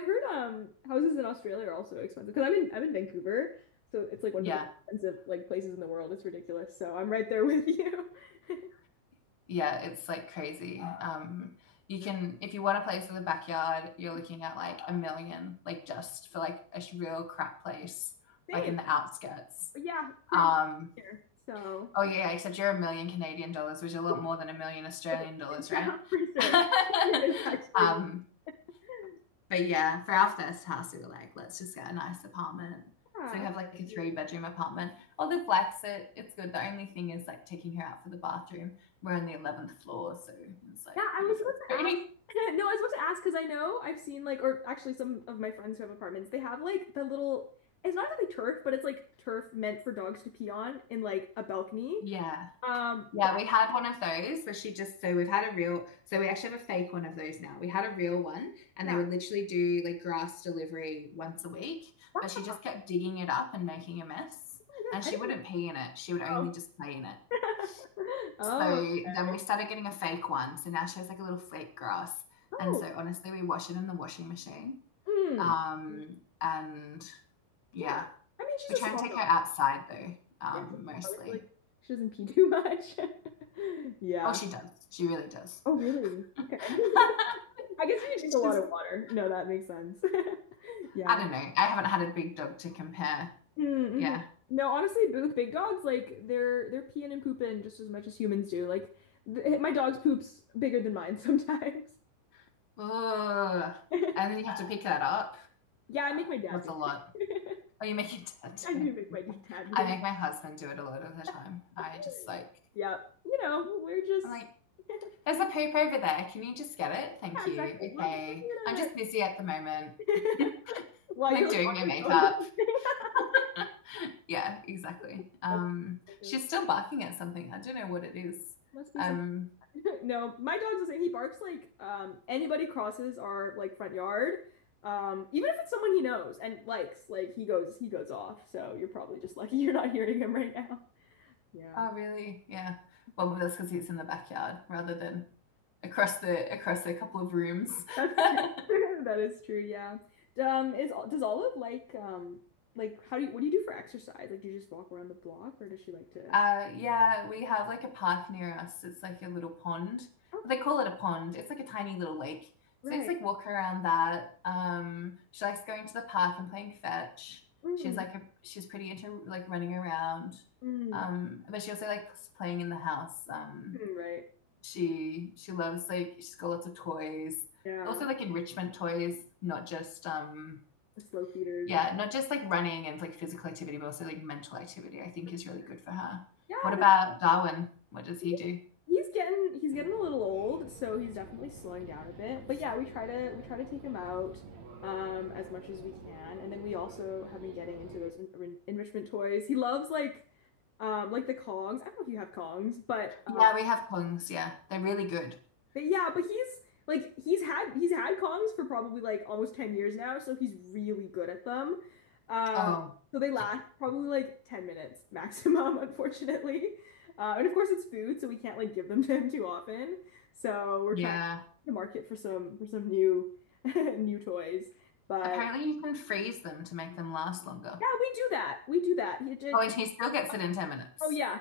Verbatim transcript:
I heard um houses in Australia are also expensive because I'm in I'm in Vancouver, so it's like one of yeah. the expensive like places in the world. It's ridiculous. So I'm right there with you. Yeah, it's like crazy. Um, you can if you want a place in the backyard, you're looking at like a million, like just for like a real crap place, Same. like in the outskirts. Yeah. Um. Here. So. Oh yeah, except you're a million Canadian dollars, which is a lot more than a million Australian dollars, right? Yeah, for sure. um, but yeah, for our first house, we were like, let's just get a nice apartment. Yeah. So we have like a three-bedroom apartment. Olive likes it; it's good. The only thing is like taking her out for the bathroom. We're on the eleventh floor, so it's like. Yeah, I was about to ask. No, I was about to ask because I know I've seen like, or actually, some of my friends who have apartments, they have like the little. It's not really turf, but it's like turf meant for dogs to pee on in like a balcony. Yeah. Um. Yeah, we had one of those, but she just so we've had a real. So we actually have a fake one of those now. We had a real one, and yeah. they would literally do like grass delivery once a week. But she just kept digging it up and making a mess, and she wouldn't pee in it. She would only oh. just play in it. oh, so okay. then we started getting a fake one. So now she has like a little fake grass, oh. and so honestly, we wash it in the washing machine. Mm. Um and. Yeah. I mean, she's we try and take her outside though, um, yeah, mostly. Like, she doesn't pee too much. yeah. Oh, she does. She really does. Oh, really? Okay. I guess she drinks a lot of water. No, that makes sense. yeah. I don't know. I haven't had a big dog to compare. Mm-hmm. Yeah. No, honestly, with big dogs, like they're they're peeing and pooping just as much as humans do. Like th- my dog's poop's bigger than mine sometimes. Ugh. And then you have to pick that up. Yeah, I make my dad. That's a lot. Oh, you make your dad do it? I do make my dad do it. I make my husband do it a lot of the time. I just like... Yeah, you know, we're just... I'm like, there's a poop over there. Can you just get it? Thank yeah, you. Exactly. Okay. I'm just busy at the moment. While like doing my makeup. yeah, exactly. Um, she's still barking at something. I don't know what it is. Must be um, no, my dog's the same. He barks like um, anybody crosses our like front yard. Um, even if it's someone he knows and likes, like he goes, he goes off. So you're probably just lucky you're not hearing him right now. Yeah. Oh, really? Yeah. Well, that's because he's in the backyard rather than across the across a couple of rooms. That's true. That is true. Yeah. Um, is does Olive like um like how do you what do you do for exercise? Like, do you just walk around the block, or does she like to? Uh, yeah, we have like a park near us. It's like a little pond. Oh. They call it a pond. It's like a tiny little lake. So right. It's like walk around that. Um, she likes going to the park and playing fetch. Mm. She's like a, she's pretty into like running around. Mm. Um, but she also likes playing in the house. Um, mm, right. She she loves like she's got lots of toys. Yeah. Also like enrichment toys, not just um. The slow feeders. Yeah, not just like running and like physical activity, but also like mental activity. I think is really good for her. Yeah. What about Darwin? What does he do? He's getting he's getting a little old, so he's definitely slowing down a bit. But yeah, we try to we try to take him out um, as much as we can, and then we also have been getting into those en- enrichment toys. He loves like um, like the Kongs. I don't know if you have Kongs, but um, yeah, we have Kongs. Yeah, they're really good. But yeah, but he's like he's had he's had Kongs for probably like almost ten years now, so he's really good at them. Um, oh. So they last probably like ten minutes maximum, unfortunately. Uh, and of course it's food, so we can't like give them to him too often. So we're trying yeah. to market for some for some new new toys. But apparently you can freeze them to make them last longer. Yeah, we do that. We do that. He did. Oh, and he still gets it in ten minutes. Oh yeah,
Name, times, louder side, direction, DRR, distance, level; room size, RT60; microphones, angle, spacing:
voice 1, 0.0-3.5 3.9-4.6 4.9-8.7 12.0-12.1 18.5-18.7 19.7-20.5 21.0-21.2 21.5-21.9 25.7-26.5 27.0-28.0 28.8-29.2 29.5-29.6 33.1-33.5 33.9-34.2 41.0-41.9 42.3-47.4 47.8-52.0 52.6-53.4 58.8-59.0 62.1-62.2 62.5-62.6 64.7-65.3 66.2-66.5 67.3-69.3 72.5-72.8 75.1-75.5 75.9-76.0 77.8-78.1 78.4-79.2 80.5-80.6 81.0-81.4 81.8-83.1 83.5-84.4 85.7-86.2 86.6-87.0 87.8-91.2 93.6-94.2 94.5-98.9 99.3-101.8 103.9-104.2 105.9-106.7 107.1-107.6 108.6-110.0 111.3-111.4 111.9-112.4 112.8-114.2 114.9-115.1 117.3-118.9 120.1-120.5 121.1-122.3 122.7-123.2 125.5-125.6 126.2-126.4 128.7-129.1 129.7-134.4 134.8-140.8 141.2-141.8 148.0-148.1 148.7-150.0 150.4-152.4 152.8-156.3 160.3-160.4 162.8-163.1 167.6-168.0 170.6-171.1 173.7-174.2 174.8-174.9 177.7-178.1 181.0-181.7 186.5-186.8 188.9-194.3 194.8-200.1 200.8-203.5 205.8-206.5 206.9-212.0 212.3-212.8 213.1-221.2 221.7-223.3 223.6-224.7 225.1-225.4 227.8-229.6 231.0-231.4, left 9 dB, 75° left, 8 dB, 2.1 m, -33 dB
voice 2, 9.5-11.5 11.9-18.1 18.5-19.4 20.3-20.9 21.6-25.9 26.4-28.2 29.5-32.8 33.3-34.9 35.2-38.7 39.0-41.0 41.7-42.0 52.0-52.5 53.1-64.3 64.9-67.2 68.6-72.1 72.6-74.8 75.4-77.2 77.7-78.0 78.7-81.4 84.2-85.6 86.4-87.4 88.0-88.1 88.4-88.6 91.1-93.3 94.0-94.3 102.3-102.4 102.8-103.8 104.2-105.5 106.1-106.2 106.5-107.0 107.8-108.9 109.7-112.5 114.2-114.4 115.3-119.9 120.4-120.8 121.3-122.4 123.1-128.4 129.0-129.5 141.7-142.8 143.2-145.3 145.8-148.5 156.3-160.1 160.4-162.4 162.9-167.4 167.8-170.4 170.9-173.8 174.6-177.3 177.8-180.6 181.7-186.2 186.6-188.6 203.3-205.4 212.5-212.9 220.9-221.4 225.2-227.8 229.5-230.9, left 7 dB, 45° left, 6 dB, 1.8 m, -33 dB
Moscow Metro, 189.7-198.1, right 4 dB, 45° right, 2.9 m, -48 dB
19.5 x 12.0 x 4.8 m, 0.43 s
omnidirectional pair, 5.2 m